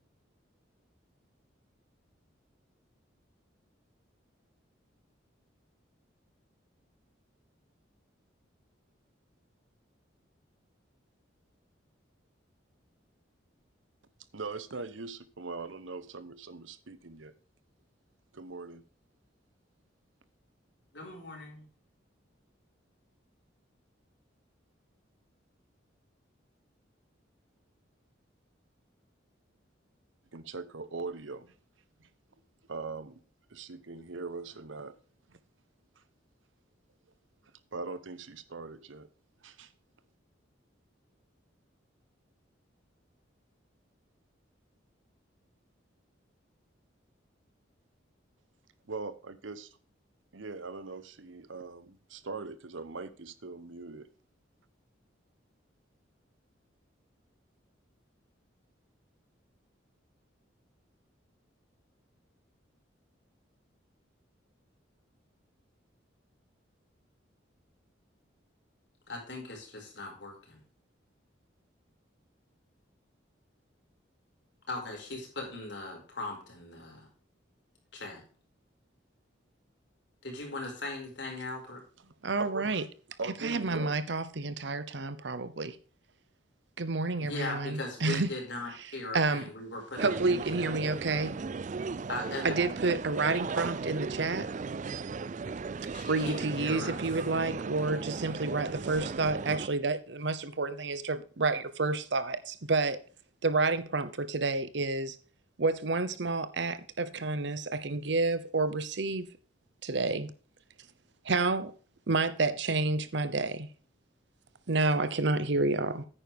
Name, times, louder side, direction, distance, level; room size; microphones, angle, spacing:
voice 1, 14.3-17.3 18.3-18.8 30.3-31.5 32.0-32.1 32.7-33.2 33.5-34.9 35.3-35.4 37.7-39.1 39.4-39.7 48.8-49.7 50.3-54.1 82.0-82.1 82.4-82.8 83.2-84.0, right 3 dB, 85° right, 1.0 m, -41 dB
voice 2, 20.9-21.6 69.1-70.6 74.7-77.1 77.9-78.2 80.2-81.8 87.2-90.6 92.1-92.6 95.9-97.0, left 2 dB, 65° left, 4.8 m, -39 dB
voice 3, 82.2-82.8 83.4-85.8 86.8-88.3 89.1-89.5 90.0-91.4 92.4-94.5 94.9-95.0 96.1-103.0 103.4-105.2 105.6-109.3 109.8-110.3 111.2-111.7 112.1-113.7 114.7-116.1, right 3 dB, 65° right, 0.9 m, -29 dB
sound 1, 90.0-99.7, right 4 dB, 40° right, 0.4 m, -36 dB
10.0 x 9.3 x 3.5 m
head